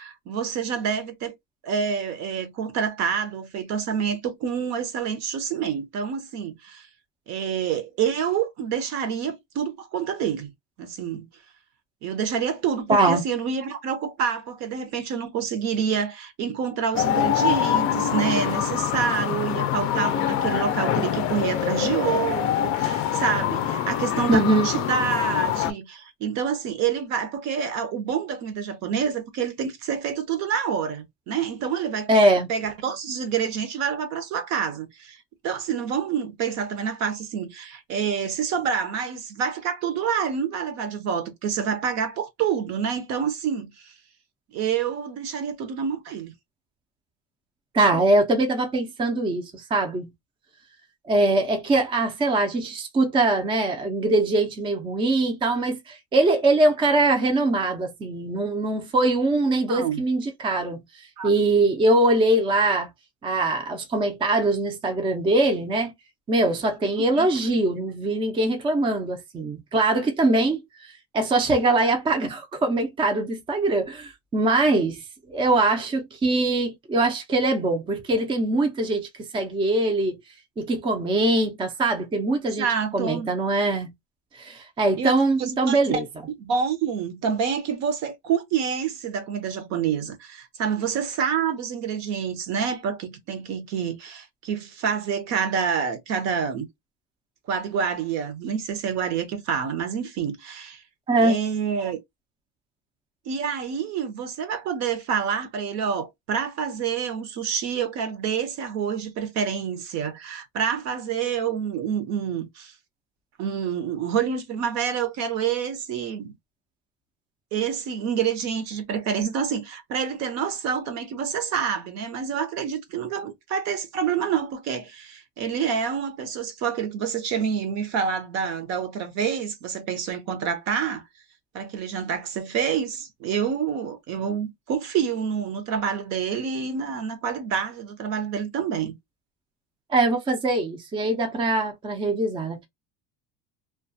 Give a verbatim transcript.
você já deve ter é, é, contratado ou feito orçamento com um excelente Chucimem. Então, assim, é, eu deixaria tudo por conta dele. Assim, eu deixaria tudo, porque tá. assim, eu não ia me preocupar, porque de repente eu não conseguiria encontrar os ingredientes, né, necessários, ia faltar um naquele local, eu teria que correr atrás de outro, sabe? A questão da uhum. quantidade. Então, assim, ele vai... Porque o bom da comida japonesa é porque ele tem que ser feito tudo na hora, né? Então, ele vai é. pegar todos os ingredientes e vai levar para sua casa. Então, assim, não vamos pensar também na parte, assim, é, se sobrar, mas vai ficar tudo lá, ele não vai levar de volta, porque você vai pagar por tudo, né? Então, assim, eu deixaria tudo na mão dele. Tá, é, eu também estava pensando isso, sabe? É, é que, ah, sei lá, a gente escuta, né, ingrediente meio ruim e tal, mas ele, ele é um cara renomado, assim, não, não foi um nem dois que me indicaram. E eu olhei lá a, os comentários no Instagram dele, né, meu, só tem elogio, não vi ninguém reclamando, assim. Claro que também é só chegar lá e apagar o comentário do Instagram, mas eu acho que, eu acho que ele é bom, porque ele tem muita gente que segue ele e que comenta, sabe? Tem muita gente Exato. que comenta, não é? É, então, então beleza. O bom também é que você conhece da comida japonesa, sabe? Você sabe os ingredientes, né? Porque que tem que, que, que fazer cada, cada, cada iguaria. Nem sei se é iguaria que fala, mas enfim. É. É... E aí você vai poder falar para ele, ó, para fazer um sushi eu quero desse arroz de preferência, para fazer um, um, um, um rolinho de primavera eu quero esse esse ingrediente de preferência. Então, assim, para ele ter noção também que você sabe, né? Mas eu acredito que nunca vai ter esse problema não, porque ele é uma pessoa, se for aquele que você tinha me, me falado da, da outra vez, que você pensou em contratar, para aquele jantar que você fez, eu, eu confio no, no trabalho dele e na, na qualidade do trabalho dele também. É, eu vou fazer isso. E aí dá para para revisar, né?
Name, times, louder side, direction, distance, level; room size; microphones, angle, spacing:
voice 1, 0.0-1.3 1.6-6.9 7.3-10.5 10.8-11.3 12.0-32.1 32.5-35.2 35.4-43.7 44.5-46.3 59.7-60.0 61.2-61.3 67.0-67.3 82.6-83.3 85.0-86.0 86.4-96.7 97.5-100.8 101.2-102.0 103.3-112.7 113.4-116.3 117.5-131.0 131.5-138.9, right 7 dB, 60° right, 0.8 m, -27 dB
voice 2, 12.9-13.2 24.3-24.7 32.1-32.5 47.7-50.1 51.1-60.8 61.2-62.9 63.2-65.9 66.3-80.2 80.6-83.9 84.3-86.0 101.1-101.4 139.9-142.7, right 2 dB, 15° right, 0.4 m, -22 dB
sound 1, 16.9-25.7, left 10 dB, 45° left, 0.4 m, -24 dB
2.3 x 2.2 x 2.6 m
cardioid pair, 140°, 31 cm